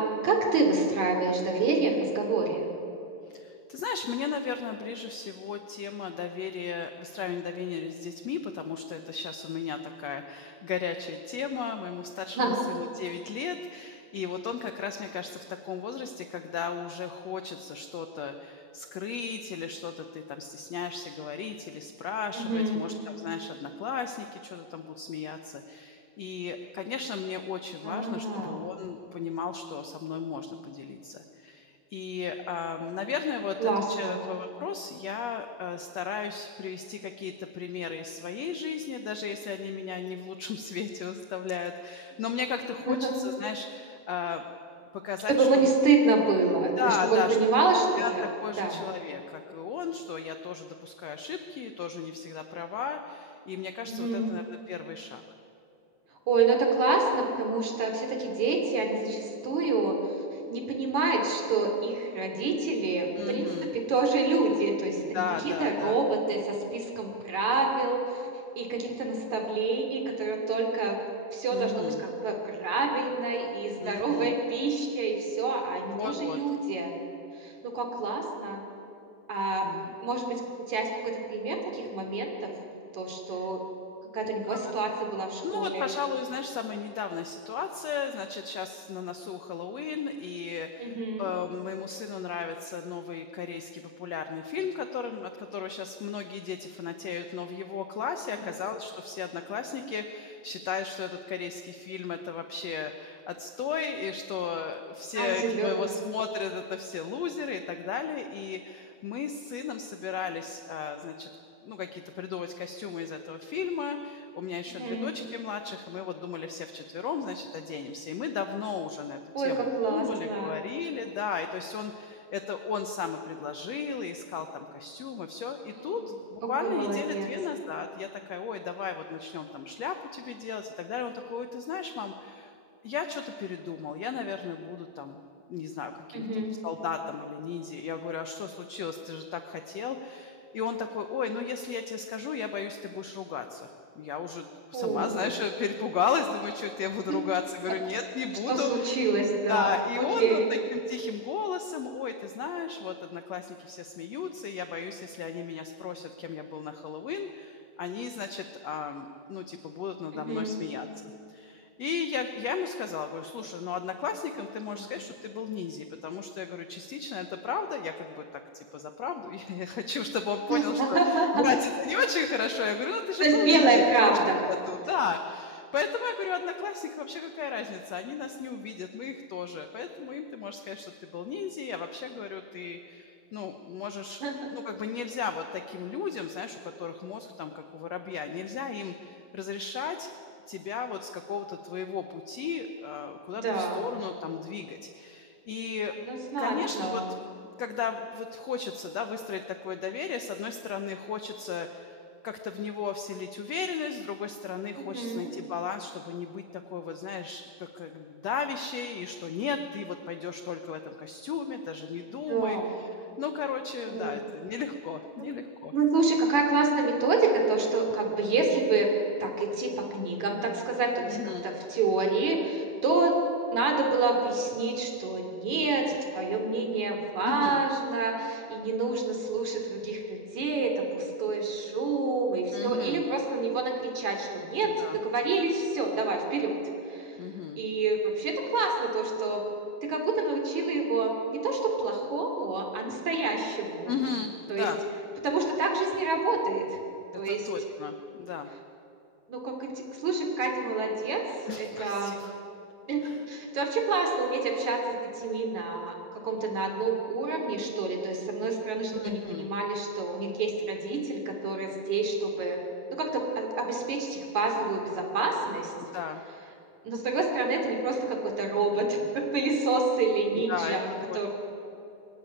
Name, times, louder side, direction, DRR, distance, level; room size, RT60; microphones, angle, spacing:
voice 1, 0.0-2.7 12.4-12.6 22.3-22.8 27.8-28.6 33.6-34.2 42.9-43.1 45.3-48.2 48.6-48.8 53.9-54.5 56.3-60.0 60.5-68.3 68.6-71.0 71.3-76.9 77.4-78.6 79.3-79.7 80.0-82.5 82.9-83.6 84.1-85.9 90.8-91.3 105.2-106.0 114.8-115.1 119.3-120.6 125.7-125.9 126.4-127.3 136.1-136.6 144.7-145.2 147.1-147.2 148.5-150.5 160.1-160.6 164.7-164.9 170.5-171.5 173.2-174.5 184.2-184.5 193.3-193.8 196.1-197.1 204.8-205.3 212.3-212.7 213.9-214.2 215.2-215.3 215.7-218.9 219.2-223.2 223.5-236.6 236.9-237.2 237.6-239.4 239.8-243.9 244.5-244.7 245.2-246.7 247.1-247.5 249.3-252.2 252.9-262.6 262.9-265.7 266.8-271.3, right 3 dB, 55° right, 3 dB, 3.9 m, -28 dB
voice 2, 3.3-44.4 44.9-45.5 46.8-47.6 48.0-55.2 63.2-63.7 65.1-66.0 71.5-72.0 73.8-74.3 75.9-76.4 79.6-79.9 83.3-83.5 84.5-84.7 85.4-111.3 111.6-126.0 126.3-132.5 132.8-135.2 135.5-136.2 136.6-143.7 144.0-149.0 149.5-150.4 150.7-160.9 161.3-168.4 168.7-174.2 174.5-184.2 184.5-190.1 190.5-195.9 196.4-197.0 197.6-212.9 213.2-215.7 221.1-221.4 227.2-227.6 232.5-233.0 234.6-235.0 237.2-237.6 243.9-244.8 247.1-248.5 251.5-252.3 253.0-253.2 258.9-259.5 265.8-266.2 270.3-270.8 271.0-271.3, left 7 dB, 85° left, 8 dB, 1.4 m, -35 dB
22.5 x 16.0 x 9.9 m, 2.7 s
omnidirectional pair, 4.3 m